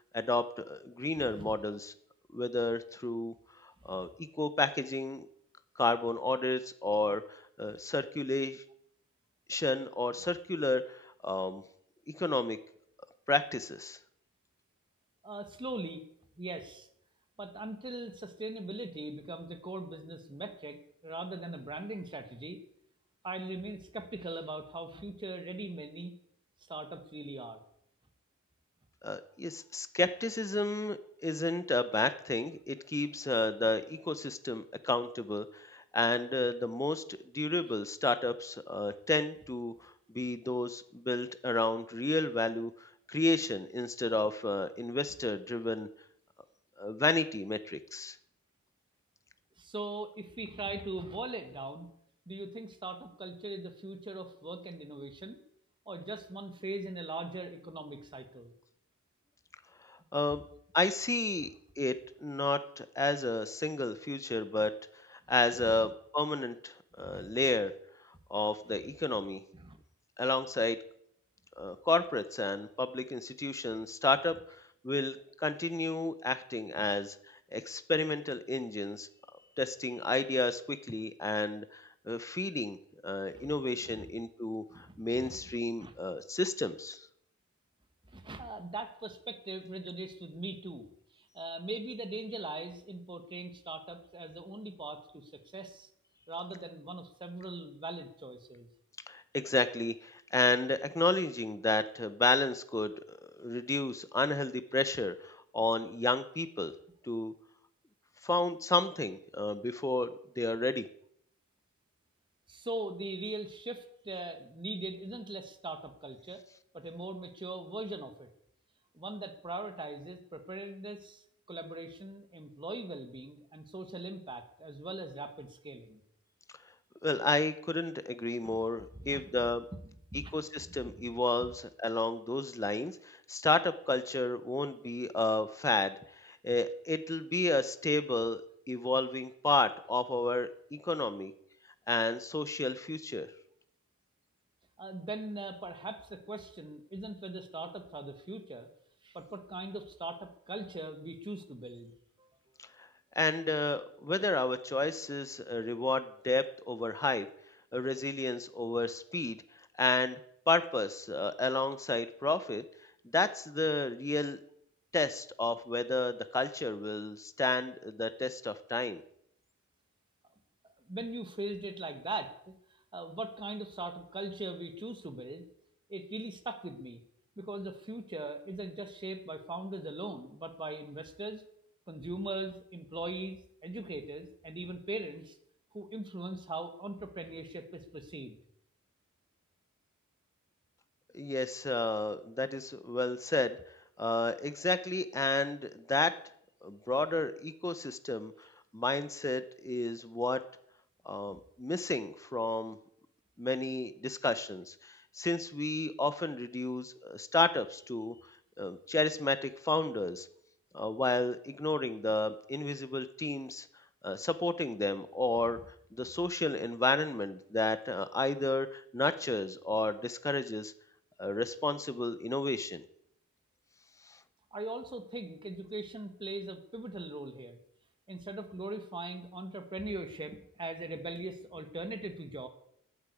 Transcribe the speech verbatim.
adopt uh, greener models, whether through uh, eco packaging, carbon audits, or uh, circulation or circular um, economic practices. Uh, slowly, yes, but until sustainability becomes a core business metric rather than a branding strategy, I remain skeptical about how future ready many startups really are. Uh, yes, skepticism isn't a bad thing. It keeps uh, the ecosystem accountable, and uh, the most durable startups uh, tend to be those built around real value creation instead of uh, investor driven uh, vanity metrics. So, if we try to boil it down, do you think startup culture is the future of work and innovation, or just one phase in a larger economic cycle? Um, I see it not as a single future, but as a permanent uh, layer of the economy alongside uh, corporates and public institutions. Startup will continue acting as experimental engines, uh, testing ideas quickly and uh, feeding uh, innovation into mainstream uh, systems. Uh, that perspective resonates with me too. Uh, maybe the danger lies in portraying startups as the only path to success rather than one of several valid choices. Exactly, and acknowledging that uh, balance could uh, reduce unhealthy pressure on young people to found something uh, before they are ready. So, the real shift uh, needed isn't less startup culture, but a more mature version of it. One that prioritizes preparedness, collaboration, employee well being, and social impact, as well as rapid scaling. Well, I couldn't agree more. If the ecosystem evolves along those lines, startup culture won't be a fad. Eh, It'll be a stable, evolving part of our economic and social future. Uh, then uh, perhaps the question isn't whether startups are the future, but what kind of startup culture we choose to build. And uh, whether our choices uh, reward depth over hype, uh, resilience over speed, and purpose uh, alongside profit, that's the real test of whether the culture will stand the test of time. When you phrased it like that, uh, what kind of startup culture we choose to build, it really stuck with me because the future isn't just shaped by founders alone, but by investors, consumers, employees, educators, and even parents who influence how entrepreneurship is perceived. Yes, uh, that is well said. Uh, exactly, and that broader ecosystem mindset is what uh, missing from many discussions, since we often reduce uh, startups to uh, charismatic founders uh, while ignoring the invisible teams uh, supporting them or the social environment that uh, either nurtures or discourages uh, responsible innovation. I also think education plays a pivotal role here. Instead of glorifying entrepreneurship as a rebellious alternative to job,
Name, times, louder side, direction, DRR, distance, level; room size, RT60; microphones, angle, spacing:
voice 1, 0.1-1.9 2.3-3.3 3.6-5.3 5.8-8.6 9.5-11.6 12.1-12.6 13.3-14.0 29.0-45.9 46.8-48.2 59.9-60.4 60.7-61.5 61.8-62.0 62.2-64.7 65.1-67.7 68.3-69.4 70.2-70.8 71.6-74.4 74.8-79.1 79.6-82.8 83.0-87.1 99.1-106.7 107.0-107.3 108.2-110.1 110.4-110.8 127.0-129.6 130.3-138.4 138.7-141.3 141.9-143.3 152.8-152.9 153.2-157.3 157.7-159.4 159.8-160.2 160.5-162.6 163.1-164.4 164.9-169.0 191.1-193.6 194.0-196.1 196.6-198.3 198.7-200.4 201.1-202.8 203.4-208.1 208.6-210.3 210.7-213.7 214.0-215.6 215.9-220.7 221.2-222.8, left 2 dB, 15° left, 13 dB, 0.6 m, -32 dB
voice 2, 1.2-1.5 3.8-4.0 7.7-7.8 15.2-16.0 16.3-16.9 17.4-22.6 23.2-26.1 26.7-27.6 49.6-51.9 52.3-55.4 55.9-58.5 61.4-61.5 65.6-65.9 67.0-67.3 68.7-68.9 69.5-69.8 83.3-83.5 83.8-84.1 84.7-85.4 85.8-85.9 88.1-90.9 91.1-95.9 96.3-98.7 112.5-116.4 116.7-118.3 118.9-126.0 128.4-128.6 128.9-129.5 130.2-130.9 144.8-148.7 149.0-151.9 152.2-152.5 170.8-172.6 172.9-175.5 175.9-177.0 177.4-181.4 181.9-183.4 183.6-185.4 185.7-188.4 224.5-227.6 228.1-232.5, right 2 dB, 20° right, 8 dB, 1.3 m, -41 dB
12.5 x 8.6 x 8.3 m, 0.71 s
head